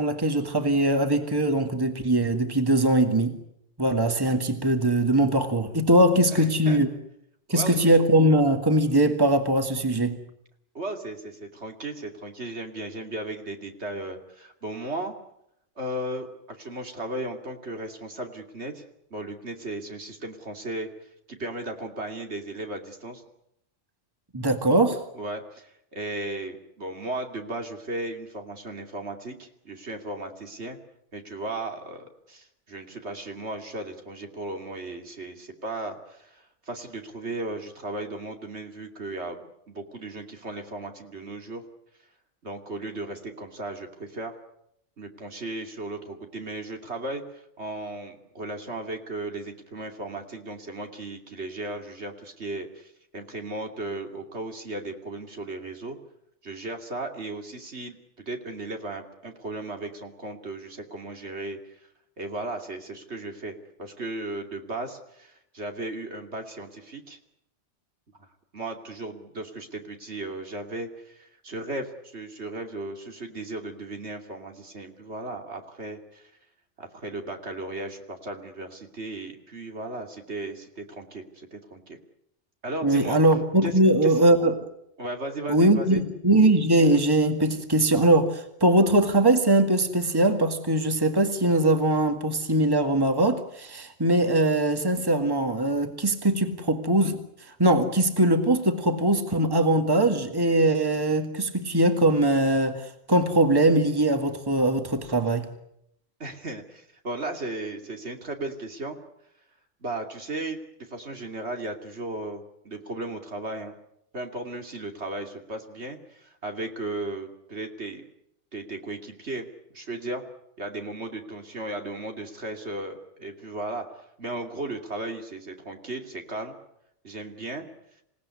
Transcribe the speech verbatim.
dans laquelle je travaille avec eux donc depuis, euh, depuis deux ans et demi. Voilà, c'est un petit peu de, de mon parcours. Et toi, qu'est-ce que tu, qu'est-ce que Ouais, tu as comme, euh, comme idée par rapport à ce sujet? ouais, c'est c'est- c'est tranquille, c'est tranquille, j'aime bien, j'aime bien avec des détails. euh. Bon, moi, euh, actuellement, je travaille en tant que responsable du C N E D. Bon, le C N E D, c'est c'est un système français qui permet d'accompagner des élèves à distance. D'accord. Ouais. Et bon, moi, de base, je fais une formation en informatique. Je suis informaticien, mais tu vois, euh, je ne suis pas chez moi, je suis à l'étranger pour le moment et c'est, c'est pas facile de trouver euh, du travail dans mon domaine vu qu'il y a beaucoup de gens qui font l'informatique de nos jours. Donc, au lieu de rester comme ça, je préfère me pencher sur l'autre côté. Mais je travaille en relation avec euh, les équipements informatiques. Donc, c'est moi qui, qui les gère. Je gère tout ce qui est imprimante. Euh, au cas où s'il y a des problèmes sur les réseaux, je gère ça. Et aussi, si peut-être un élève a un, un problème avec son compte, euh, je sais comment gérer. Et voilà, c'est, c'est ce que je fais. Parce que euh, de base, j'avais eu un bac scientifique. Moi, toujours, lorsque j'étais petit, euh, j'avais ce rêve, ce, ce rêve, euh, ce, ce désir de devenir informaticien. Et puis voilà, après, après le baccalauréat, je suis parti à l'université et puis voilà, c'était, c'était tranquille, c'était tranquille. Alors, Oui, dis-moi, alors, donc, qu'est-ce, euh, qu'est-ce... euh, Ouais, vas-y, vas-y, oui, vas-y. oui, oui, j'ai, j'ai une petite question. Alors, pour votre travail, c'est un peu spécial parce que je ne sais pas si nous avons un poste similaire au Maroc, mais euh, sincèrement, euh, qu'est-ce que tu proposes? Non, qu'est-ce que le poste te propose comme avantage et euh, qu'est-ce que tu as comme, euh, comme problème lié à votre, à votre travail? Bon, là, c'est, c'est, c'est une très belle question. Bah, tu sais, de façon générale, il y a toujours euh, des problèmes au travail, hein. Peu importe, même si le travail se passe bien avec euh, peut-être tes, tes, tes coéquipiers, je veux dire, il y a des moments de tension, il y a des moments de stress, euh, et puis voilà. Mais en gros, le travail, c'est c'est tranquille, c'est calme, j'aime bien.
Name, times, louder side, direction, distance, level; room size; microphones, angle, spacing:
voice 1, 0.0-3.4 3.8-6.9 7.5-10.2 24.3-25.0 82.8-84.7 85.5-97.2 97.6-105.5, right 1 dB, 20° right, 2.0 m, -21 dB
voice 2, 6.3-6.8 7.5-8.0 10.7-15.1 15.8-18.8 19.1-20.9 21.3-23.2 25.1-30.8 31.1-41.6 42.4-44.4 45.0-56.0 56.4-61.6 62.2-67.2 68.5-76.3 76.8-82.0 82.6-83.2 83.6-83.7 84.0-84.1 85.0-86.0 106.2-109.0 109.8-113.7 114.1-118.0 118.5-119.5 119.7-120.2 120.6-126.5 127.0-127.7, right 2 dB, 65° right, 3.0 m, -36 dB
27.0 x 18.0 x 9.7 m
omnidirectional pair, 1.2 m